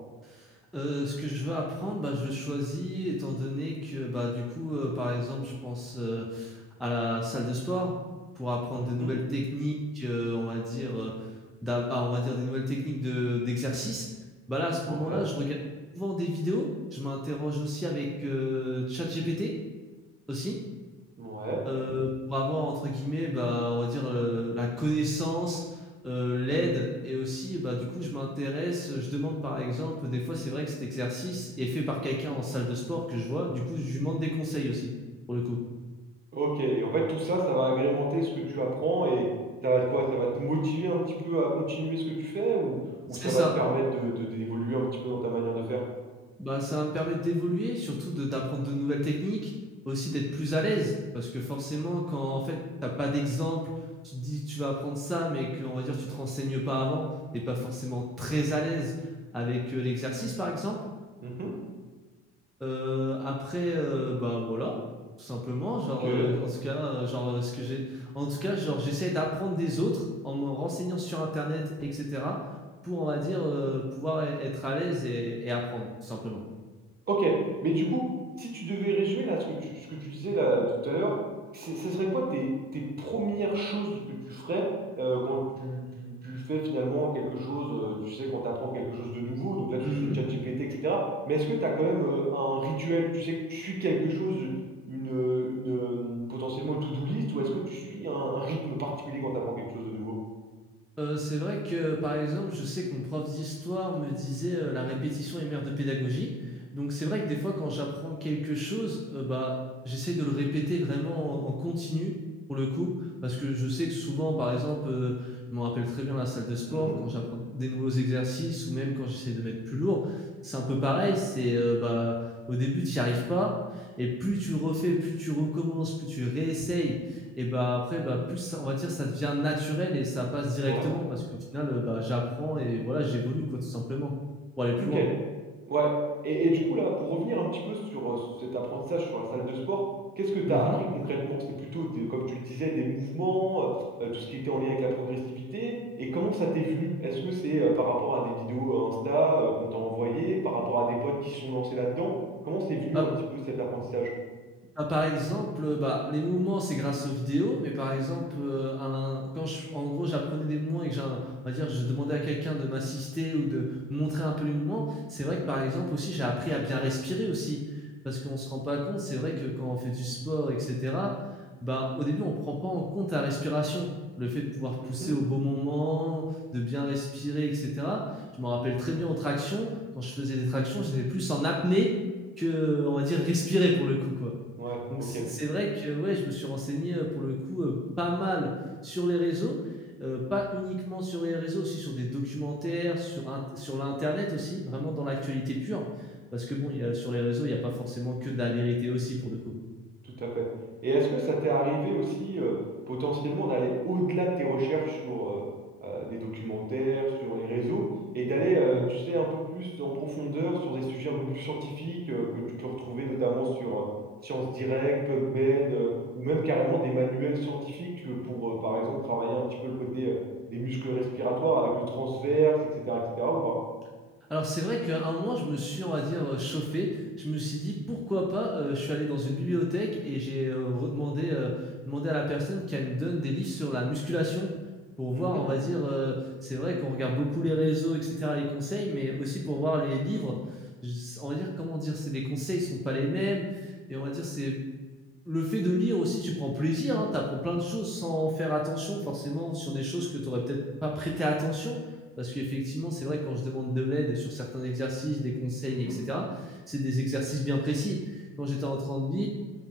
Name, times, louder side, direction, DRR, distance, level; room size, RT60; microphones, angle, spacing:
voice 1, 0.2-7.9 8.4-11.3 11.6-14.1 14.5-15.5 15.9-19.5 20.3-20.6 21.6-34.9 35.3-35.6 43.2-43.6 46.4-49.5 49.9-60.8 62.6-64.8 65.2-72.5 72.8-76.4 89.8-90.2 101.0-109.6 109.8-112.1 112.5-131.2 131.5-134.1 134.6-135.0 140.5-140.8 152.9-153.1 154.8-171.1 171.6-173.9 174.2-181.9 182.4-184.3 184.9-188.5 188.8-199.6 208.7-208.9 224.3-234.5 235.0-244.6 245.3-251.8 252.2-259.3, equal, ahead, -3 dB, 0.4 m, -30 dB
voice 2, 8.7-9.1 14.9-15.2 21.2-21.6 36.3-39.2 39.6-42.8 43.1-45.8 61.2-61.5 65.8-66.3 77.1-77.3 77.6-78.0 78.4-81.1 81.5-84.6 85.0-91.0 91.2-94.5 94.9-100.1 116.7-117.0 130.6-130.9 134.8-135.0 135.7-135.9 136.2-139.8 140.2-143.7 144.0-152.1 152.4-154.1 174.8-175.1 184.6-185.2 200.0-200.4 200.8-202.5 202.9-205.4 205.8-207.8 208.1-213.8 214.2-215.9 216.1-220.1 220.5-222.5 222.9-223.5 235.1-235.4 255.6-256.0, right 2 dB, 30° right, 0 dB, 1.0 m, -29 dB
4.1 x 3.6 x 2.6 m, 1.3 s
supercardioid pair, 90°, 34 cm